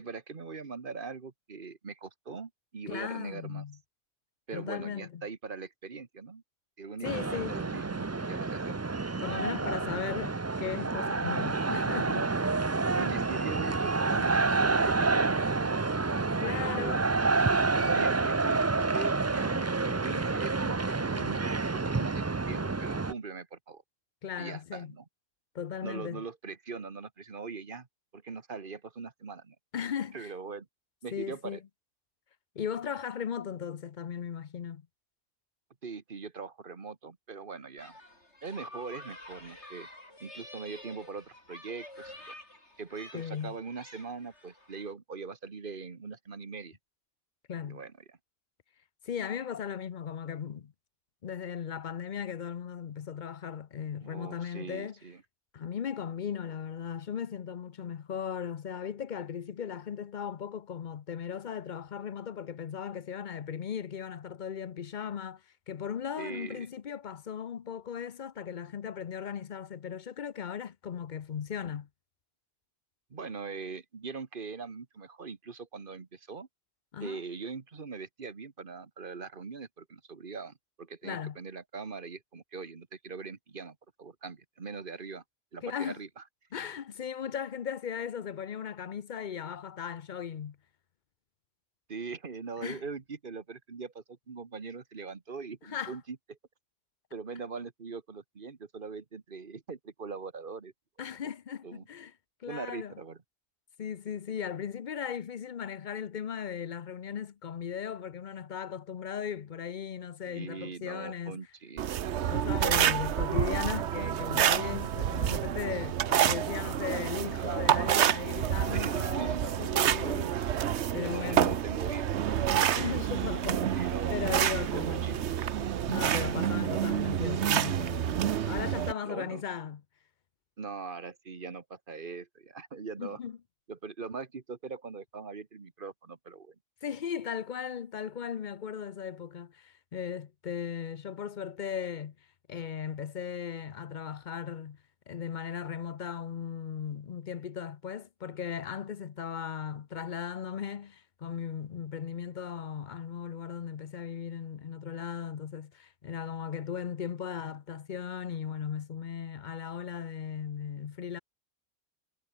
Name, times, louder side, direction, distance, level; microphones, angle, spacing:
voice 1, 0.0-3.6 4.5-6.4 6.8-8.8 12.9-15.8 16.6-17.0 17.7-23.8 24.4-25.0 25.8-27.9 28.1-29.5 30.1-30.7 31.0-31.6 35.8-37.9 38.4-39.9 40.2-42.3 42.8-46.8 47.6-47.9 54.0-55.2 66.2-66.7 73.1-76.5 77.0-85.2 85.5-86.2 91.9-96.4 97.1-100.7 101.6-101.9 102.5-103.2 110.3-111.9 118.7-119.5 120.0-120.4 121.0-122.5 122.8-123.0 123.7-124.4 124.7-125.1 129.0-129.4 130.6-133.2 133.7-136.5, right 5 dB, 50° right, 1.6 m, -41 dB
voice 2, 2.9-3.8 4.5-5.2 7.0-7.5 9.2-12.3 16.4-17.1 24.2-24.9 25.5-26.2 29.7-30.3 31.1-31.6 32.6-34.8 43.1-43.6 47.5-47.8 49.0-50.7 51.2-54.9 55.5-71.9 76.9-77.2 81.0-81.4 85.6-86.0 86.5-90.6 92.6-92.8 95.6-96.0 101.0-102.1 102.4-102.9 103.8-111.4 112.3-120.3 120.9-121.6 122.7-125.3 125.6-129.8 133.0-133.4 136.8-142.1 142.5-144.8 145.1-161.2, left 8 dB, 50° left, 0.8 m, -37 dB
sound 1, 7.0-23.1, right 3 dB, 25° right, 0.3 m, -28 dB
sound 2, 37.8-44.9, left 1 dB, 85° left, 7.6 m, -49 dB
sound 3, 111.8-128.9, right 10 dB, 80° right, 1.1 m, -28 dB
omnidirectional pair, 1.1 m